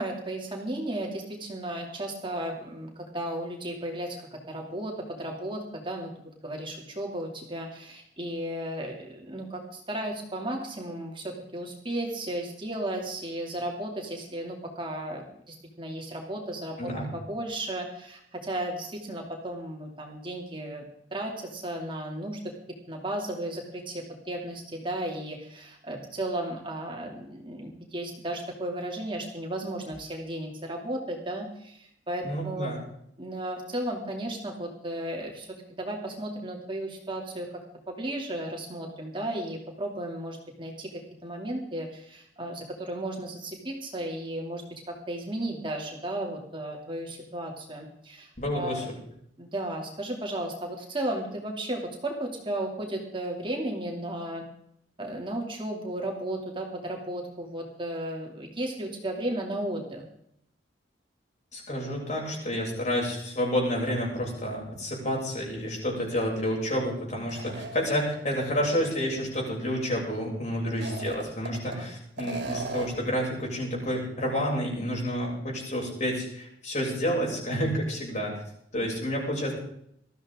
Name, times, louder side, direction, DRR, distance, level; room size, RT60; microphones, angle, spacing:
voice 1, 0.0-20.8 21.1-22.4 22.9-32.7 33.2-37.5 37.9-40.9 41.2-48.9 49.4-54.5 55.0-60.1 71.7-71.8, right 1 dB, 30° right, 0 dB, 2.7 m, -34 dB
voice 2, 16.8-17.1 32.2-32.8 48.4-48.8 61.5-78.4 78.7-79.5, equal, 40° left, -2 dB, 7.1 m, -29 dB
sound 1, 67.3-68.3 68.7-68.8 70.6-71.8 72.2-73.1, right 3 dB, 70° right, 2.8 m, -37 dB
20.0 x 14.0 x 3.8 m, 0.71 s
head